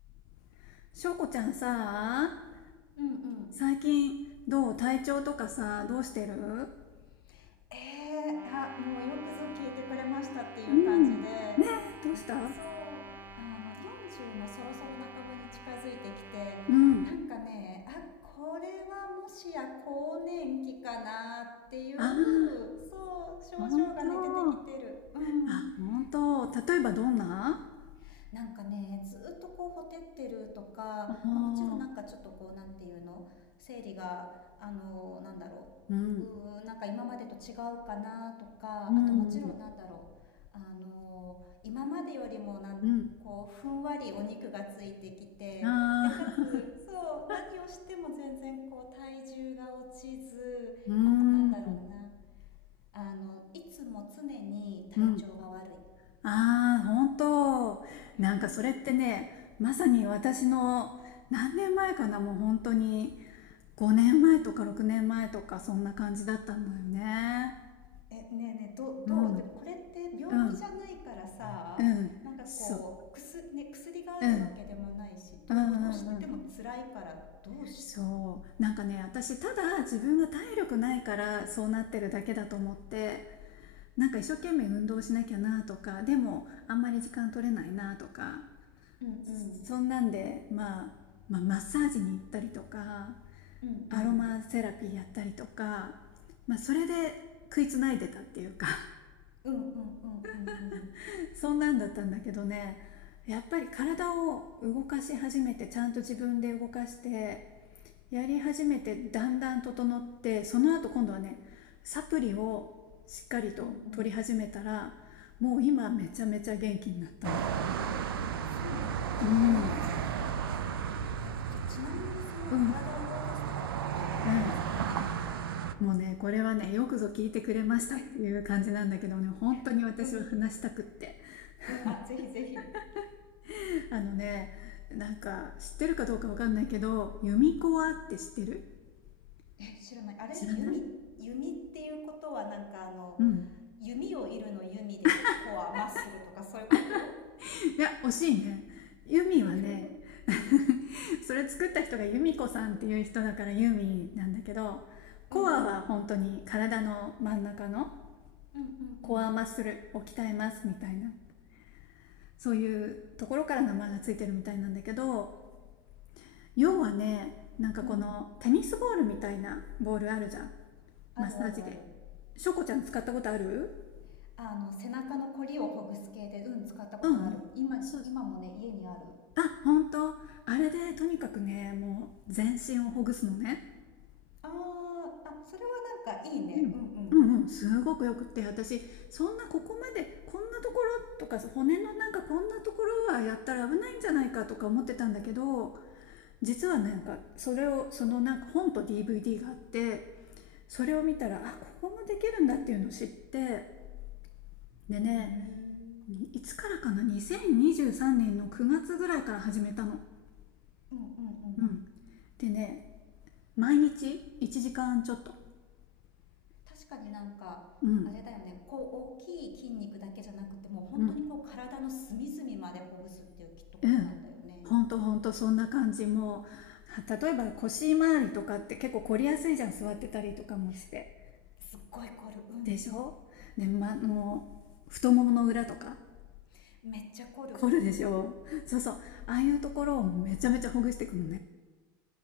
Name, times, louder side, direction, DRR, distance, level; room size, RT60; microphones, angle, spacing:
voice 1, 0.6-2.3 3.5-4.1 4.5-6.7 10.7-11.2 11.6-12.5 16.7-17.1 22.0-22.6 23.6-24.6 25.2-27.6 31.1-31.8 35.9-36.3 38.9-39.5 42.8-43.1 45.6-46.6 47.3-47.4 50.9-51.8 55.0-55.2 56.2-67.5 69.1-69.4 70.3-70.6 71.4-72.1 72.5-72.8 74.2-74.5 75.5-76.3 77.8-88.4 89.3-90.9 91.3-93.5 93.9-95.9 96.5-97.2 97.5-98.9 100.2-107.4 108.1-112.6 113.1-117.4 119.2-119.8 122.5-122.8 124.2-124.6 125.3-132.0 132.6-133.1 133.4-138.6 140.3-140.8 143.2-143.5 145.0-145.4 145.7-146.1 146.7-147.1 147.4-157.9 159.0-161.2 161.6-161.7 162.0-162.1 162.4-165.3 166.2-167.3 167.6-170.5 171.2-171.8 172.4-173.7 177.0-177.4 177.8-178.1 179.4-183.6 186.5-186.8 187.1-200.0 200.3-203.6 204.9-205.3 206.1-210.0 211.6-211.8 212.4-212.8 213.6-215.2 217.8-218.1 220.9-221.1 223.8-224.1 224.6-231.0 232.6-234.4 234.9-236.0 237.6-241.4, left 13 dB, 55° left, 10 dB, 0.4 m, -31 dB
voice 2, 3.0-3.5 7.3-13.1 13.4-26.1 28.0-33.3 33.6-35.7 36.2-40.1 40.5-42.8 43.2-52.1 52.9-55.8 58.1-58.7 68.1-78.1 89.0-89.6 93.6-94.2 99.4-100.9 101.3-101.5 113.6-114.1 118.2-120.5 121.2-125.5 127.9-128.1 129.5-130.2 131.7-132.7 139.6-140.9 141.2-147.2 149.3-149.9 150.3-150.5 155.3-155.8 158.5-159.3 166.6-166.9 167.8-168.1 171.2-171.9 174.4-179.2 184.4-187.2 205.1-206.1 210.9-211.7 216.7-217.6 218.0-224.7 230.7-230.9 231.6-232.8 236.5-238.1, left 6 dB, 80° left, 4 dB, 1.0 m, -40 dB
sound 1, 8.3-17.1, right 3 dB, 20° right, 0.7 m, -48 dB
sound 2, 117.2-125.8, right 8 dB, 80° right, 0.5 m, -34 dB
16.0 x 8.9 x 2.3 m, 1.4 s
hypercardioid pair, 85°, 12 cm